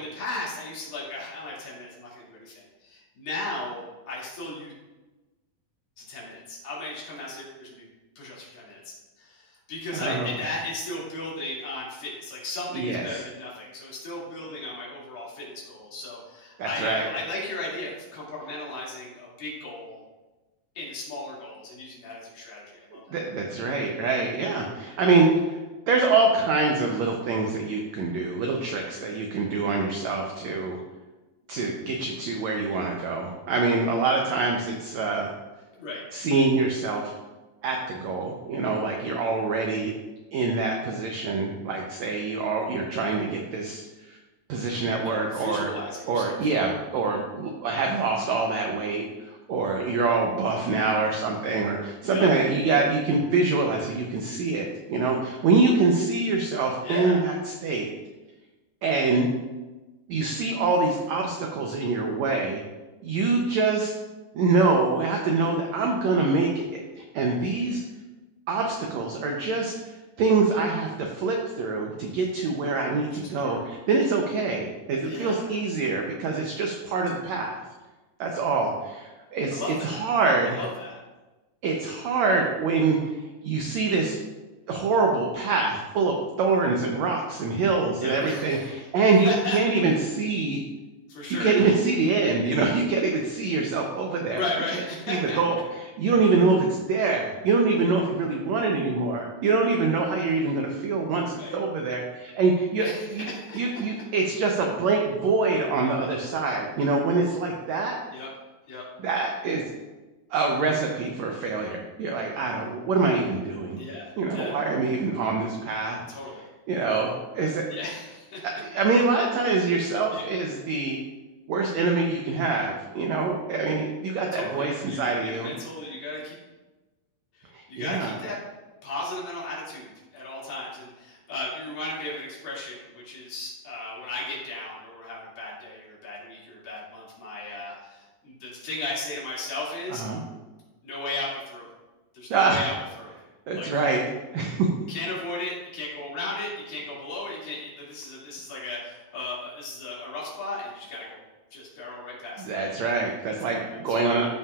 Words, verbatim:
In the past, I used to like, I don't have ten minutes, I'm not gonna do anything. Now, I still use ten minutes. I might just come downstairs and do push-ups for ten minutes. Because I, and that is still building on fitness. Like something yes. is better than nothing. So it's still building on my overall fitness goals. So That's I, right. I like your idea of compartmentalizing a big goal into smaller goals and using that as your strategy. I love that. That, that's right, right, yeah. I mean, there's all kinds of little things that you can do, little tricks that you can do on yourself to to get you to where you want to go. I mean, a lot of times it's uh, Right. seeing yourself at the goal, you know, like you're already in that position. Like say you are you're trying to get this position at Like work or visualizing or yourself. yeah, or l- have lost all that weight or you're all buff now or something or something Yep. like you got you can visualize it, you can see it, you know. When you can see yourself in Yeah. that state and you see all these obstacles in your way, you just know, have to know that I'm gonna make it. And these obstacles are just things I have to flip through to get to where I need to go. Interesting. Then it's okay. It it feels Yeah. easier because it's just part of the path. That's all. I It's love it's that. I hard. love that. It's hard when you see this horrible path full of thorns and rocks and hills and Yep. everything, and you can't even see For you can't sure. even see the end, you know, you can't even see yourself over there. Right, You can't see the right. goal. You don't even know if it's there. You don't even know if you really want it anymore. You don't even know how you're even gonna feel once it's Right. over there. And you you you you it's just a blank void on the other side. You know, when it's like that, Yep. Yep. that is a recipe for failure. You're like, I don't what am I even doing? Yeah. You know, Yeah. why am I even on this path? Totally. You know, is it Yeah. I I mean, a lot of times yourself Yeah. is the worst enemy you can have, you know? I mean, you got that Totally. voice You inside of your you. mental, you gotta keep you gotta keep Yeah. that positive mental attitude at all times. And uh, you reminded me of an expression, which is uh, when I get down or we're having a bad day or a bad week or a bad month, my uh, the thing I say to myself is, Uh-huh. "No way out but through." There's no way Ah, out but through. that's Like right. you can't avoid it. You can't go around it. You can't go below it. You can't. You, this is a, this is like a uh, this is a, a rough spot, and you just gotta go just barrel right past it. That's right. That's like going on an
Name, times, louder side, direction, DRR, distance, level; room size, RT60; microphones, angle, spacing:
voice 1, 0.0-4.7 6.0-7.9 8.2-8.8 9.2-20.0 20.8-23.2 35.8-36.4 45.0-46.4 52.1-52.3 56.8-57.3 73.1-73.6 75.0-75.6 79.5-80.0 80.4-81.0 88.0-88.7 89.0-89.6 91.1-91.6 94.3-95.4 101.4-101.6 102.8-103.6 108.1-108.3 108.7-108.9 113.8-114.6 116.1-116.5 117.7-118.4 120.1-120.3 124.3-126.4 127.4-128.4 128.8-140.1 140.8-141.7 142.1-143.2 143.5-143.7 144.9-151.2 151.5-152.5 152.8-154.3, left 2 dB, 80° left, -6 dB, 4.1 m, -35 dB
voice 2, 9.9-10.3 12.7-13.2 16.6-17.1 23.1-25.6 25.9-30.8 31.5-35.3 36.1-37.1 37.6-39.9 40.3-44.2 44.5-45.7 46.1-57.9 58.8-59.3 60.1-62.6 63.0-63.9 64.3-67.8 68.5-77.6 78.2-80.6 81.6-83.1 83.4-84.2 84.7-90.6 91.3-94.5 94.7-108.0 109.0-109.6 110.3-113.8 114.2-116.0 116.7-117.6 118.4-121.0 121.5-125.5 127.5-128.2 139.9-140.2 142.3-142.6 143.5-144.0 144.3-144.7 152.4-154.3, right 3 dB, 85° right, 1 dB, 1.5 m, -25 dB
14.0 x 5.6 x 2.4 m, 1.1 s
omnidirectional pair, 4.1 m